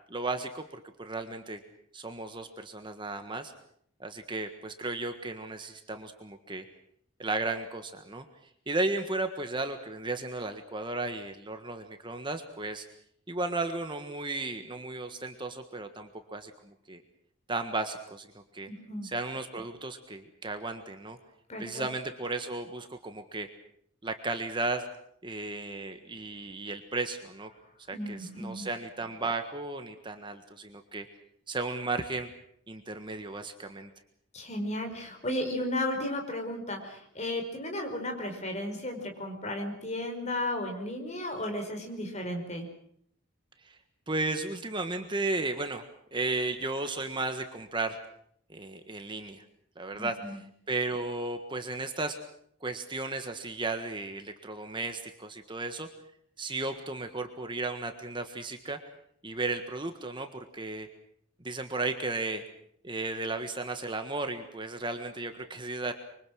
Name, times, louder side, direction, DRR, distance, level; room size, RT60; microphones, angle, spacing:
voice 1, 0.1-0.6 1.0-1.6 1.9-3.5 4.0-6.6 7.2-8.2 8.7-12.8 13.3-17.0 17.5-18.3 18.5-18.7 19.0-21.2 21.6-23.5 24.0-24.8 25.2-27.5 27.9-31.0 31.5-32.3 32.7-33.9 43.6-43.7 44.1-45.8 46.1-48.0 48.5-49.4 49.8-52.1 52.6-55.9 56.4-58.8 59.2-60.9 61.4-62.4 62.8-65.9, right 2 dB, 25° right, 7 dB, 1.5 m, -34 dB
voice 2, 18.7-19.1 21.5-21.8 27.9-28.7 34.3-42.7 49.9-50.4, left 1 dB, 35° left, 4 dB, 4.9 m, -34 dB
25.5 x 24.5 x 6.4 m, 0.68 s
head